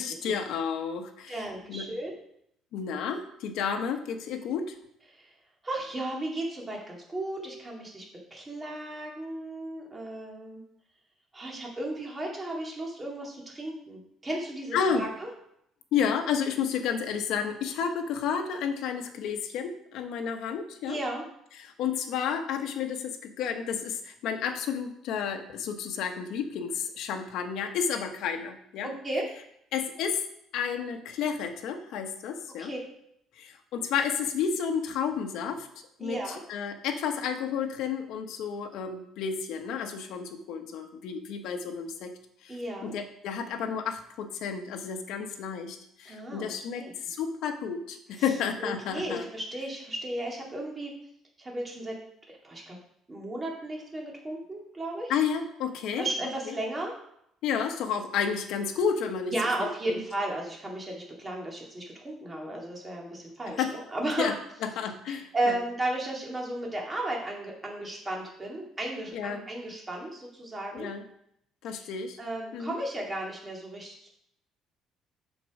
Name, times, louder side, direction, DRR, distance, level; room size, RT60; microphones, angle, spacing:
voice 1, 0.0-1.4 1.7-1.9 2.7-4.7 14.7-15.1 15.9-21.0 21.6-28.9 29.7-30.2 30.5-32.7 33.4-35.7 36.0-36.2 36.5-42.1 42.4-49.3 55.1-56.1 56.5-56.6 57.4-59.3 59.6-60.0 63.6-63.7 64.2-64.3 64.6-65.6 69.1-69.4 70.7-71.0 71.6-72.2 72.5-72.7, left 7 dB, 70° left, 5 dB, 1.1 m, -31 dB
voice 2, 1.3-2.2 5.1-5.3 5.6-8.0 8.3-10.6 11.3-15.3 20.9-21.2 28.8-29.3 32.6-32.8 36.0-36.4 42.5-42.9 46.1-46.9 48.2-48.3 48.6-50.9 51.4-52.0 52.3-52.8 53.1-55.1 56.0-56.9 59.3-64.3 65.1-70.9 71.7-71.9 72.2-74.1, right 1 dB, 15° right, -1 dB, 2.2 m, -34 dB
7.8 x 6.4 x 4.9 m, 0.74 s
cardioid pair, 145°, 0 cm